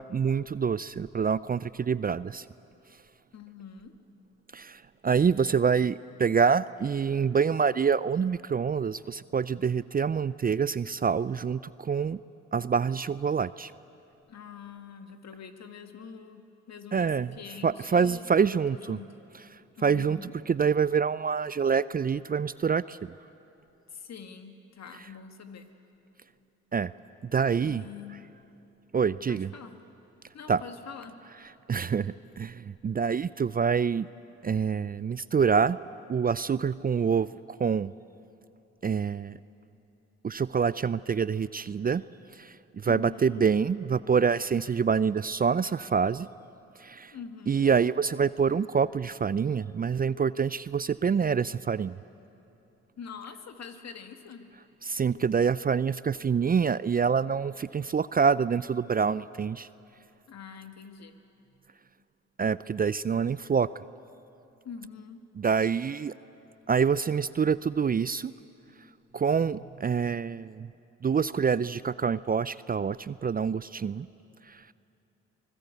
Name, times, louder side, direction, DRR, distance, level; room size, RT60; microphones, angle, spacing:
voice 1, 0.0-2.4 4.5-12.2 12.5-13.7 16.9-17.3 17.6-19.0 19.8-20.2 20.5-23.1 26.7-26.9 27.2-27.8 28.9-29.5 30.5-30.6 31.7-34.1 34.4-35.8 36.1-37.9 38.8-39.4 40.2-42.0 42.4-42.5 42.8-46.3 46.8-47.1 47.5-51.9 54.8-59.7 62.4-63.7 65.4-66.1 66.7-68.3 69.1-70.7 71.0-74.1 74.5-74.6, right 6 dB, 30° right, 18 dB, 0.5 m, -26 dB
voice 2, 3.3-3.9 14.3-19.1 19.8-20.3 23.9-25.7 27.6-28.3 29.3-29.8 30.3-31.2 42.8-43.5 47.1-47.7 53.0-54.5 60.3-61.2 64.6-65.2, left 6 dB, 55° left, 7 dB, 2.0 m, -44 dB
25.0 x 20.0 x 8.2 m, 2.7 s
hypercardioid pair, 45°, 31 cm